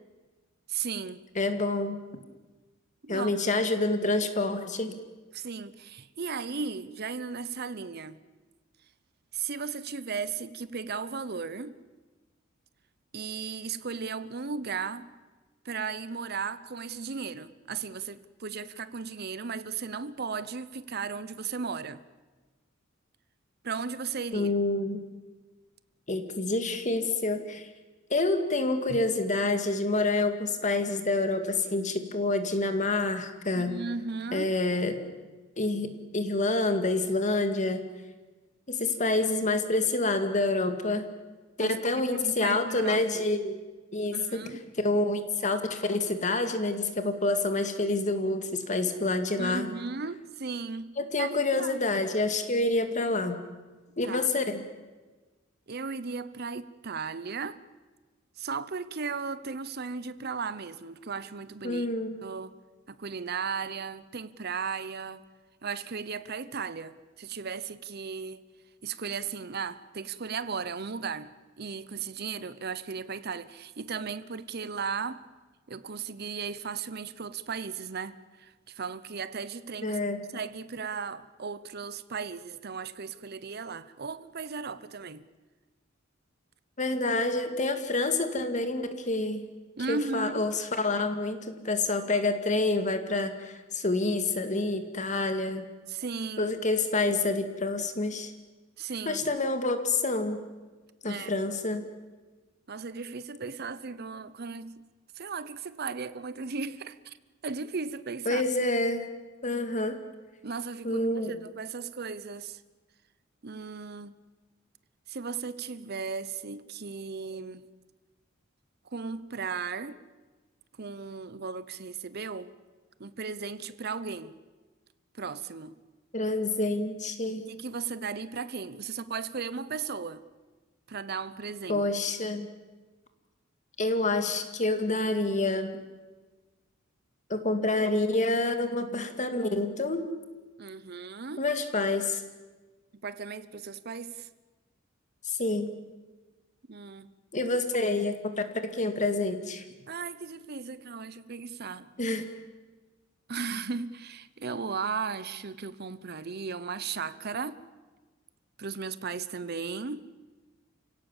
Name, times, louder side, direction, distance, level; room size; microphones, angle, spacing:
voice 1, 0.7-1.2 3.0-3.3 5.3-8.2 9.3-11.7 13.1-15.1 15.6-22.0 23.6-24.5 28.9-29.0 33.5-34.5 41.6-43.3 44.1-44.6 49.4-51.3 51.6-51.8 54.0-54.3 55.7-57.6 58.4-61.9 62.2-62.6 62.9-65.2 65.6-68.4 68.8-75.3 75.7-80.0 80.3-85.2 89.8-90.5 95.9-96.5 98.8-99.2 101.0-101.4 102.7-104.8 105.2-107.2 107.4-108.4 110.4-112.6 113.4-114.2 115.1-117.6 118.8-120.0 120.8-122.5 123.0-124.3 125.2-125.8 127.5-130.2 130.9-131.9 140.6-141.4 143.0-144.3 146.7-147.1 149.8-151.9 153.3-157.6 158.6-160.1, right 5 dB, 55° right, 0.8 m, -36 dB
voice 2, 1.4-2.0 3.1-5.0 24.3-25.0 26.1-27.7 28.1-33.8 34.3-35.0 35.6-37.8 38.7-41.1 41.6-43.6 43.9-49.7 51.0-53.4 54.0-54.6 61.6-62.2 79.8-80.2 86.8-89.4 89.9-95.7 96.4-98.3 99.1-100.4 101.0-101.8 108.3-109.0 109.4-110.0 110.8-111.3 126.1-127.4 131.7-132.5 133.8-135.8 137.3-140.1 141.4-142.2 145.3-145.7 147.3-149.6 152.0-152.2, left 2 dB, 40° left, 2.1 m, -28 dB
30.0 x 17.0 x 7.4 m
head